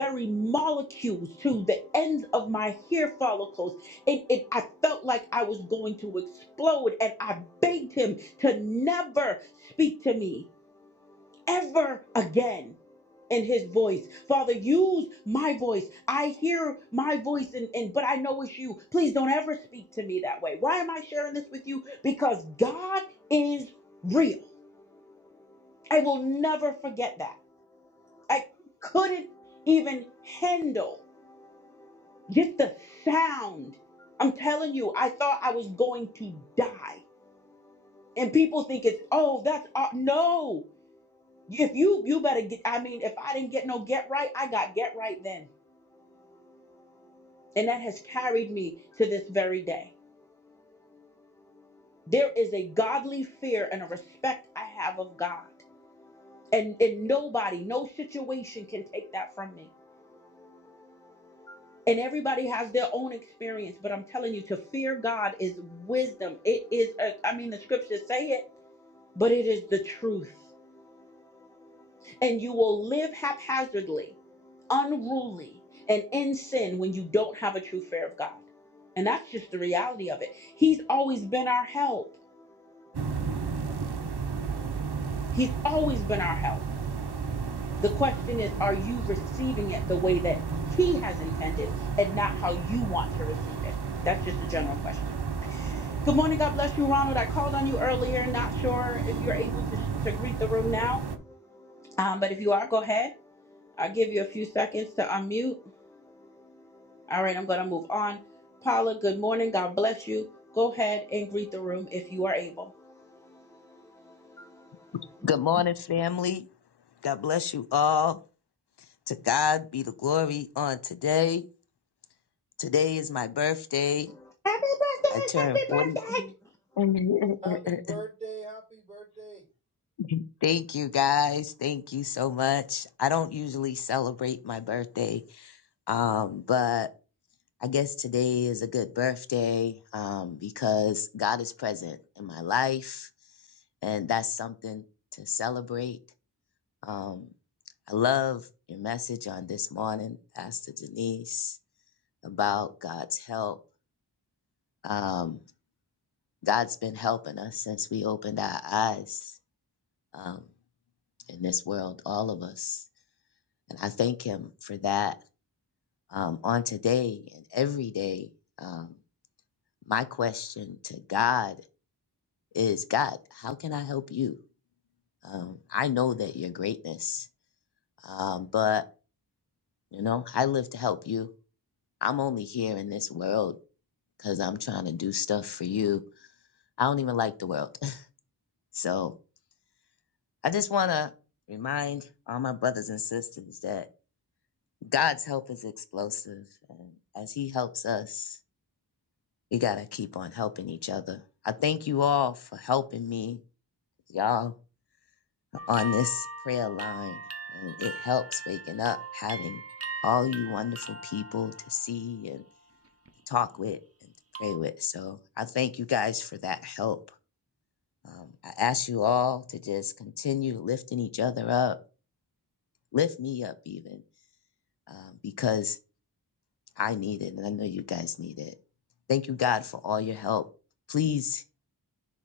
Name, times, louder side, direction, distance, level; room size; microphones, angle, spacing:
voice 1, 0.0-10.4 11.5-12.7 13.3-23.0 23.3-23.7 24.0-24.7 25.8-27.3 28.3-28.4 28.8-31.0 31.3-37.0 38.2-40.6 41.5-45.5 47.2-49.9 52.1-55.5 56.2-59.7 60.1-68.8 69.2-71.0 71.6-74.1 74.7-78.4 79.0-82.0 82.4-82.5 82.7-86.6 86.9-103.1 103.5-105.6 105.8-105.9 106.2-106.4 106.7-114.8 124.4-126.2, left 2 dB, 5° left, 0.8 m, -29 dB
sound 1, 82.9-101.2, right 5 dB, 75° right, 0.8 m, -32 dB
voice 2, 115.2-116.5 117.0-118.2 119.1-121.4 122.6-124.1 125.1-126.0 126.8-128.0 130.0-135.6 135.9-136.9 137.6-143.1 143.8-144.8 145.2-146.0 146.8-147.3 147.9-151.6 152.2-153.6 154.8-155.4 156.4-159.3 160.1-160.4 161.3-162.8 163.7-165.1 166.1-168.3 168.6-168.9 169.9-171.6 172.5-174.3 175.2-177.3 178.0-178.8 179.9-181.3 182.0-183.6 184.2-186.0 186.8-188.0 188.7-189.1 190.4-191.1 191.5-193.9 194.8-198.4 199.5-203.4 204.1-204.5 205.7-207.2 207.5-209.6 210.0-212.4 213.3-213.8 214.4-217.0 218.0-221.8 222.9-224.0 224.9-225.8 226.8-228.5 229.1-230.4 230.9-231.4, left 8 dB, 80° left, 0.5 m, -29 dB
voice 3, 127.4-129.4, right 3 dB, 15° right, 3.8 m, -40 dB
sound 2, 205.6-212.4 212.9-213.2 214.3-214.6, right 4 dB, 35° right, 0.8 m, -39 dB
6.4 x 3.0 x 5.4 m
wide cardioid pair, 45°, 40 cm